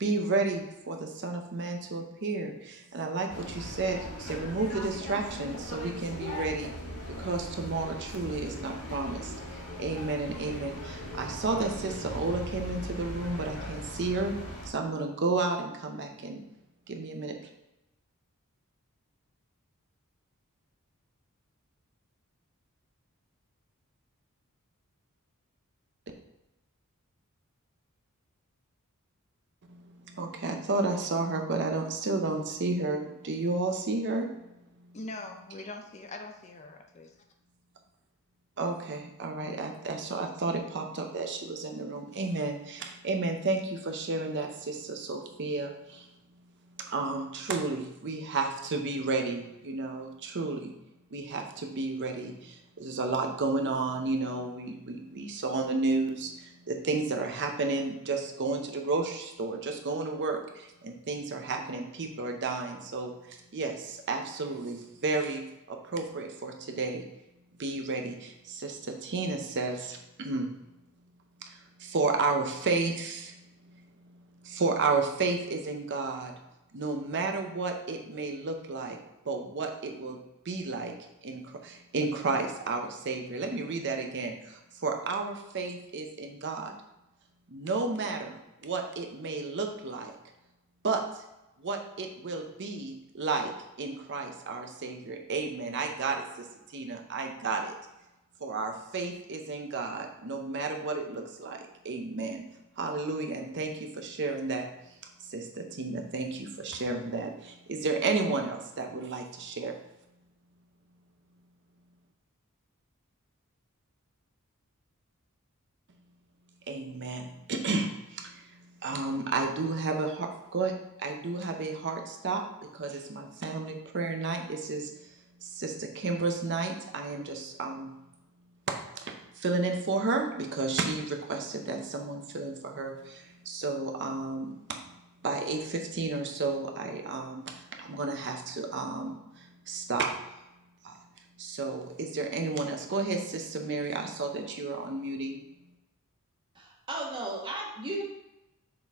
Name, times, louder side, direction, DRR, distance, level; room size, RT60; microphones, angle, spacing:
voice 1, 0.0-6.7 7.1-14.3 14.6-16.4 16.9-17.4 29.7-34.3 38.6-46.1 46.8-50.7 51.1-67.0 67.6-70.5 71.5-73.3 74.4-76.3 76.7-79.0 79.2-80.2 80.4-80.9 81.2-86.7 87.5-90.1 90.8-91.2 91.6-93.5 93.8-97.7 98.4-102.4 102.8-104.7 105.3-109.8 116.7-120.7 121.0-122.4 122.7-125.1 125.4-127.9 128.7-134.8 135.2-140.4 140.8-141.0 141.4-145.4, right 3 dB, 50° right, 3 dB, 0.6 m, -32 dB
sound 1, 3.3-14.7, equal, 75° left, 2.1 m, -39 dB
voice 2, 34.9-37.1, left 2 dB, 30° left, 4 dB, 0.5 m, -42 dB
voice 3, 146.5-148.0, right 1 dB, 20° right, -2 dB, 1.2 m, -35 dB
6.6 x 4.2 x 3.5 m, 0.93 s
head